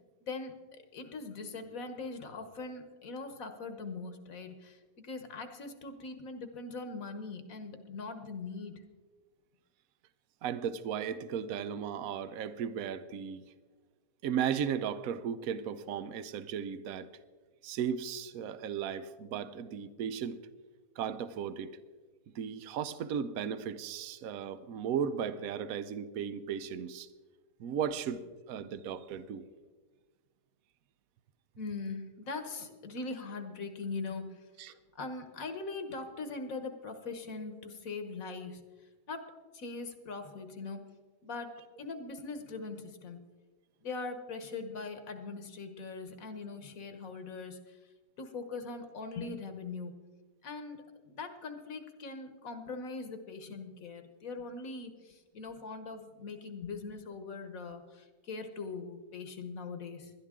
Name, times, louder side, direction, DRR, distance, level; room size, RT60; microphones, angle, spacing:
voice 1, 0.9-8.8 31.6-38.6 39.1-39.2 39.5-40.8 41.2-41.5 41.8-43.2 43.8-47.8 48.2-49.9 50.4-50.8 51.0-60.1, left 4 dB, 65° left, 8 dB, 1.4 m, -41 dB
voice 2, 10.4-13.4 14.2-17.1 17.6-20.5 21.0-21.8 22.3-27.1 27.6-28.2 28.5-29.4 34.6-34.7, right 8 dB, 70° right, 13 dB, 1.1 m, -35 dB
20.0 x 11.5 x 3.7 m, 1.3 s
omnidirectional pair, 1.6 m